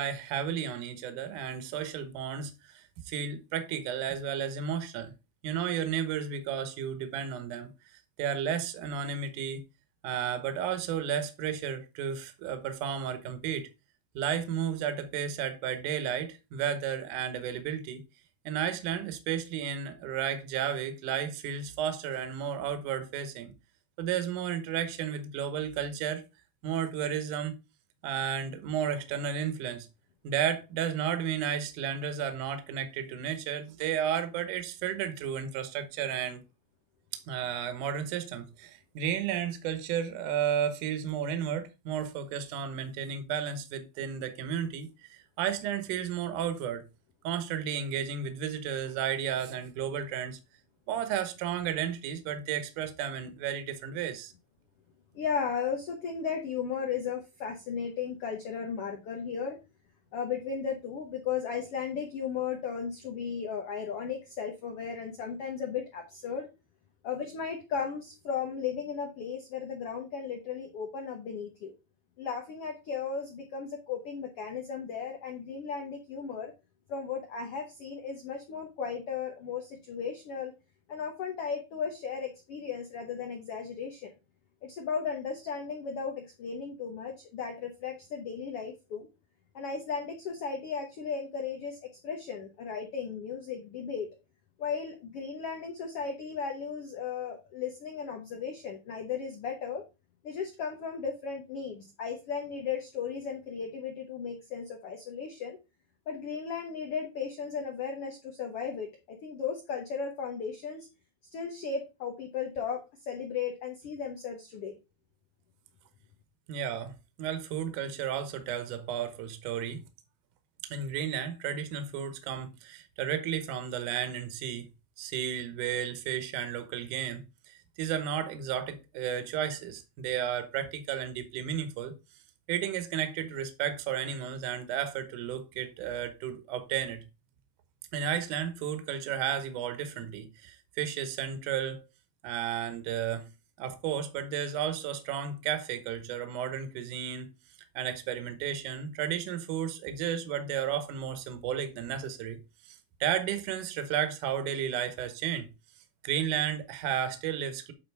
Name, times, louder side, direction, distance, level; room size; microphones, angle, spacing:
voice 1, 0.0-5.1 5.4-7.7 8.2-9.6 10.0-13.7 14.2-18.0 18.5-23.5 24.0-26.2 26.6-27.5 28.0-29.9 30.2-36.4 37.1-46.8 47.2-50.4 50.9-54.3 116.5-119.8 120.7-124.6 125.0-131.9 132.5-137.0 137.9-141.8 142.2-143.3 143.6-147.3 147.8-152.4 152.7-155.5 156.0-157.7, right 9 dB, 70° right, 2.2 m, -33 dB
voice 2, 55.1-59.6 60.1-66.5 67.0-71.7 72.2-76.5 76.9-80.5 80.9-84.1 84.6-89.1 89.5-91.8 92.0-94.1 94.6-99.8 100.2-105.6 106.1-110.9 111.3-114.8, left 6 dB, 85° left, 1.2 m, -35 dB
8.7 x 3.9 x 4.5 m
omnidirectional pair, 4.3 m